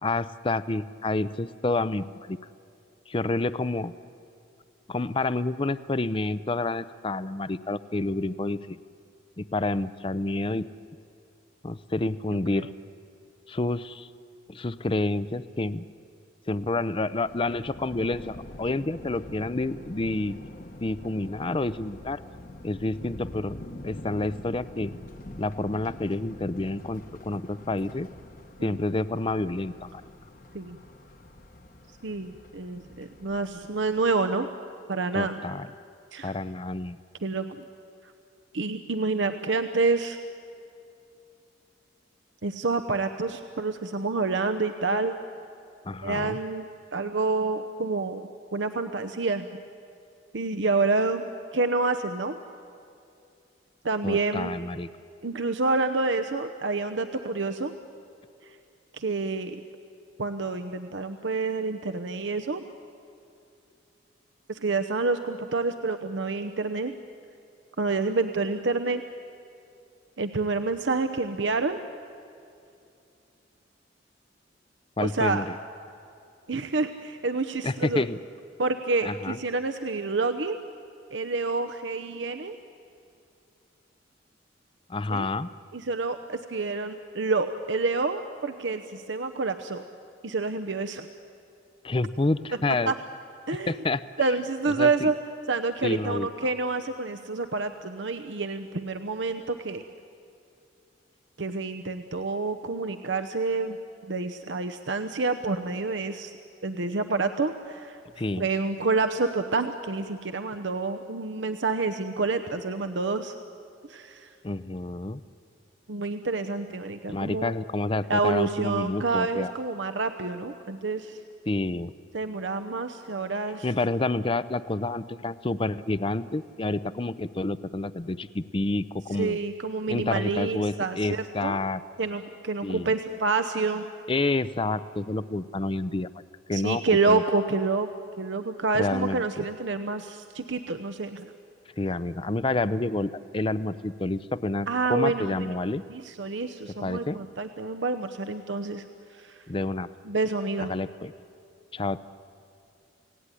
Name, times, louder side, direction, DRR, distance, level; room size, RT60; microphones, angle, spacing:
voice 1, 0.0-2.4 3.1-3.9 4.9-8.8 9.4-10.6 11.6-12.7 13.5-14.1 14.5-15.8 16.5-20.4 20.8-22.2 22.6-23.6 23.8-24.9 25.4-28.1 28.6-30.0 35.1-35.7 36.2-37.0 45.8-46.4 54.0-54.9 75.0-75.5 77.6-78.2 79.0-79.4 84.9-85.5 91.8-92.9 93.7-94.0 94.8-95.1 95.8-96.3 108.2-108.5 114.4-115.2 117.1-119.5 121.5-121.9 123.6-129.4 129.9-131.8 132.6-132.9 134.1-136.1 136.5-137.2 138.7-139.4 141.8-145.8 146.8-147.2 149.5-149.9 150.7-151.1 151.7-152.0, left 2 dB, 30° left, 16 dB, 0.6 m, -29 dB
Thunder, 17.0-34.4, left 1 dB, 45° left, 1.2 m, -45 dB
voice 2, 32.0-34.5 34.9-35.4 36.1-36.3 37.2-37.6 38.5-40.2 42.4-45.1 46.0-46.6 46.9-49.5 50.3-52.4 53.8-54.5 55.2-57.7 58.9-59.6 60.2-62.6 64.5-67.0 67.8-69.0 70.2-71.8 75.0-75.4 76.5-78.0 78.6-80.6 81.1-82.6 85.1-85.3 85.7-89.8 90.2-91.1 92.9-93.0 93.5-93.8 94.2-95.2 95.5-99.8 101.4-103.8 104.1-106.3 106.6-108.0 108.4-113.3 113.9-114.3 115.9-117.5 118.1-121.2 122.1-123.7 129.2-131.6 132.0-133.9 136.5-137.9 138.2-141.3 144.7-145.5 145.9-148.8 149.1-149.4 150.0-150.7, right 3 dB, 85° right, 8 dB, 0.9 m, -28 dB
29.5 x 18.0 x 9.9 m, 2.6 s
head